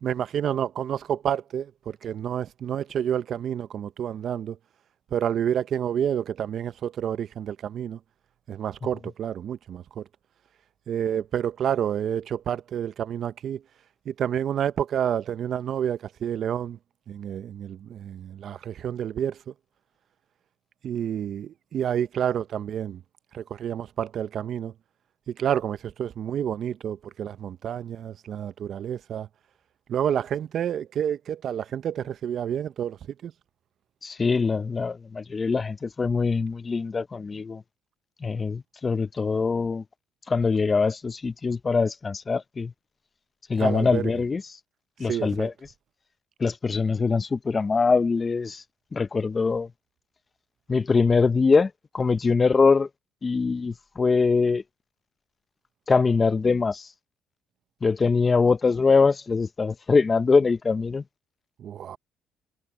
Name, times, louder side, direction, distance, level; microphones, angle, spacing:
voice 1, 0.0-4.6 5.1-8.0 8.5-10.0 10.9-13.6 14.1-16.8 17.1-19.5 20.8-23.0 23.3-24.7 25.3-29.3 29.9-33.3 43.6-44.1 45.0-45.5 61.6-62.0, right 9 dB, 55° right, 0.6 m, -29 dB
voice 2, 34.0-37.6 38.2-39.8 40.3-42.7 43.5-44.4 45.0-45.5 46.4-48.6 48.9-49.7 50.7-52.9 53.2-54.6 55.9-56.9 57.8-61.0, left 4 dB, 30° left, 0.7 m, -23 dB
cardioid pair, 100°, 0 cm